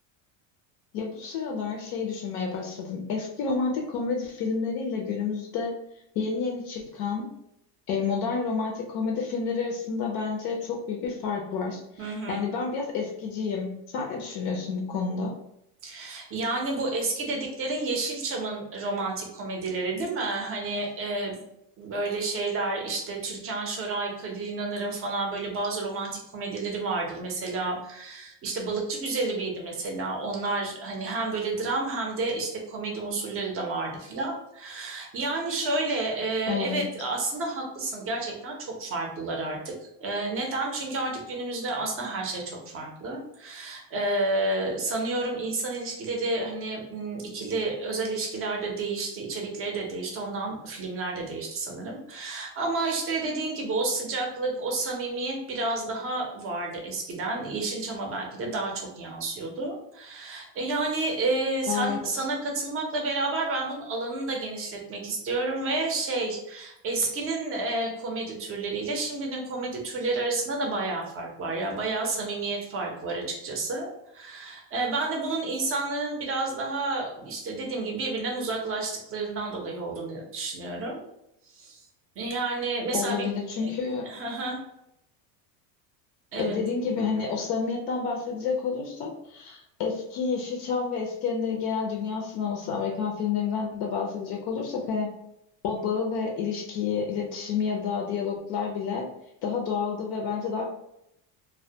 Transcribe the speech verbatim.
Ya bu sıralar şey düşünmeye başladım. Eski romantik komedi filmleriyle günümüzde yeni yeni çıkan e, modern romantik komedi filmleri arasında bence çok büyük bir fark var. Hı hı. Yani ben biraz eskiciyim. Sen ne düşünüyorsun bu konuda? Yani bu eski dedikleri Yeşilçam'ın romantik komedileri değil mi? Hani e, böyle şeyler işte Türkan Şoray, Kadir İnanır'ın falan böyle bazı romantik komedileri vardır. Mesela işte Balıkçı Güzeli miydi mesela? Onlar hani hem böyle dram hem de işte komedi unsurları da vardı filan. Yani şöyle, e, evet Evet. aslında haklısın. Gerçekten çok farklılar artık. E, neden? Çünkü artık günümüzde aslında her şey çok farklı. Ee, sanıyorum insan ilişkileri hani m, ikili özel ilişkiler de değişti, içerikleri de değişti, ondan filmler de değişti sanırım. Ama işte dediğin gibi o sıcaklık, o samimiyet biraz daha vardı eskiden. Yeşilçam'a belki de daha çok yansıyordu. E, Yani e, sen Evet. sana katılmakla beraber ben bunun alanını da genişletmek istiyorum ve şey eskinin e, komedi türleriyle şimdinin komedi türleri arasında da bayağı fark var ya bayağı samimiyet farkı var açıkçası. E, ben de bunun insanların biraz daha işte dediğim gibi birbirinden uzaklaştıklarından dolayı olduğunu düşünüyorum. E, Yani mesela bir Olabilir. Çünkü e, evet. dediğin gibi hani o samimiyetten bahsedecek olursak eski Yeşilçam ve eski hani genel dünya sineması, Amerikan filmlerinden de bahsedecek olursak hani o bağı ve ilişkiyi, iletişimi ya da diyaloglar bile daha doğaldı ve bence daha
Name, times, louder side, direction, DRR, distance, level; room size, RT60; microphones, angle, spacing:
voice 1, 0.9-5.7 6.2-7.3 7.9-15.3 36.5-36.9 61.7-62.2 82.9-84.1 86.4-95.1 95.6-99.1 99.4-100.7, left 5 dB, 55° left, 0 dB, 0.5 m, -29 dB
voice 2, 12.0-12.4 15.8-21.4 21.8-73.9 74.1-81.0 81.4-81.8 82.2-83.3 83.5-83.7 84.1-84.6 86.3-86.6, right 3 dB, 30° right, 0 dB, 0.5 m, -30 dB
2.2 x 2.1 x 2.7 m, 0.80 s
cardioid pair, 145°, 48 cm